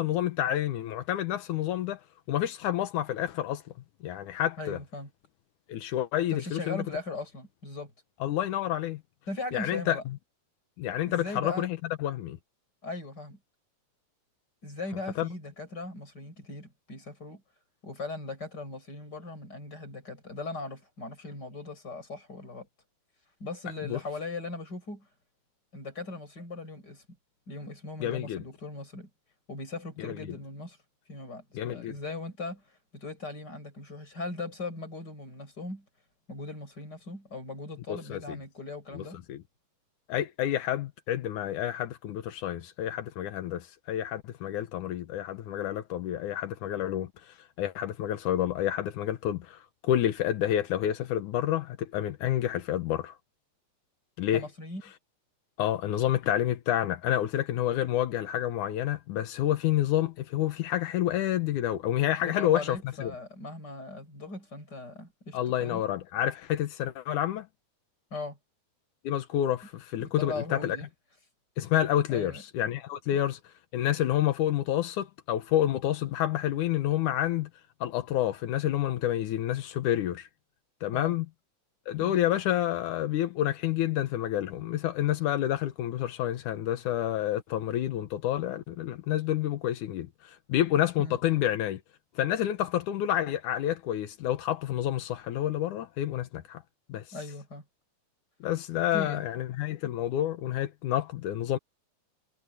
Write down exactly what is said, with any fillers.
النظام التعليمي معتمد نفس النظام ده، ومفيش صاحب مصنع في الاخر اصلا، يعني حتى ايوه فاهم. الشويه انت مش الفلوس اللي هتشغله انت في بت... الاخر اصلا، بالظبط. الله ينور عليك. ده في حاجه مش يعني فاهمها انت بقى. يعني انت ازاي بتحركه بقى؟ ناحيه هدف وهمي. ايوه فاهم. ازاي بقى فتب في دكاتره مصريين كتير بيسافروا، وفعلا الدكاتره المصريين بره من انجح الدكاتره؟ ده اللي انا اعرفه، ما اعرفش الموضوع ده ص- صح ولا غلط. بس اللي اللي بص، حواليا اللي انا بشوفه، الدكاتره المصريين بره ليهم اسم، ليهم اسمهم اللي هو جميل مصر جدا، دكتور مصري، وبيسافروا كتير جميل جدا جدا، من مصر فيما بعد. جميل جدا. فازاي وانت بتقول التعليم عندك مش وحش؟ هل ده بسبب مجهودهم من نفسهم، مجهود المصريين نفسه، او مجهود الطالب بص يا بعيد عن سيدي الكليه والكلام بص ده؟ يا سيدي اي اي حد عد معايا، اي حد في كمبيوتر ساينس، اي حد في مجال هندسه، اي حد في مجال تمريض، اي حد في مجال علاج طبيعي، اي حد في مجال علوم، اي حد في مجال صيدله، اي حد في مجال طب، كل الفئات دهيت لو هي سافرت بره هتبقى من انجح الفئات بره. ليه؟ كمصريين. اه النظام التعليمي بتاعنا، انا قلت لك ان هو غير موجه لحاجه معينه، بس هو في نظام، هو في حاجه حلوه قد كده، او هي حاجه حلوه بيضغط وحشه عليك، في نفس الوقت. فمهما ضغط فانت قشطه، الله فاهم. ينور عليك. عارف حته الثانويه العامه اه. دي مذكوره في في الكتب بتطلع بتاعت حقوق دي. الأكاديمية، اسمها الاوت ايوه. لايرز. يعني ايه اوت لايرز؟ الناس اللي هم فوق المتوسط او فوق المتوسط بحبه حلوين، ان هم عند الاطراف، الناس اللي هم المتميزين، الناس السوبريور. اه. تمام. دول يا باشا بيبقوا ناجحين جدا في مجالهم. مثال الناس بقى اللي داخل كمبيوتر ساينس، هندسه، تمريض، وانت طالع، الناس دول بيبقوا كويسين جدا، بيبقوا ناس مم. منتقين بعناية. فالناس اللي انت اخترتهم دول عقلي- عقليات كويس، لو اتحطوا في النظام الصح اللي هو اللي بره هيبقوا ناس ناجحه. بس ايوه فاهم. بس ده اوكي. يعني نهاية الموضوع ونهاية نقد نظام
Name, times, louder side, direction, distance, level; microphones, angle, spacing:
voice 1, 0.0-2.0 2.3-3.6 4.0-4.8 5.7-6.8 8.2-9.0 9.5-10.0 10.8-12.4 15.2-15.3 23.9-24.0 28.0-28.4 30.0-30.2 31.5-31.9 37.9-38.4 38.9-39.0 39.3-39.4 40.1-53.2 54.2-54.4 55.6-63.1 65.3-67.5 69.0-70.8 71.6-73.4 73.7-77.5 77.8-80.3 80.8-81.3 81.9-91.8 92.2-96.6 96.9-97.1 98.4-101.6, left 12 dB, 85° left, 2.6 m, -29 dB
voice 2, 4.6-5.1 6.3-7.9 9.3-10.0 11.1-11.7 12.8-13.4 14.6-17.4 17.8-22.7 23.4-25.1 25.7-27.0 27.5-29.1 29.5-30.8 31.1-32.6 32.9-35.9 36.3-39.2 54.3-54.8 62.2-65.8 68.1-68.4 70.0-70.9 72.1-72.4 80.9-81.1 82.0-82.2 91.0-91.2 97.1-97.6 98.9-99.2, left 3 dB, 30° left, 7.6 m, -39 dB
omnidirectional pair, 3.4 m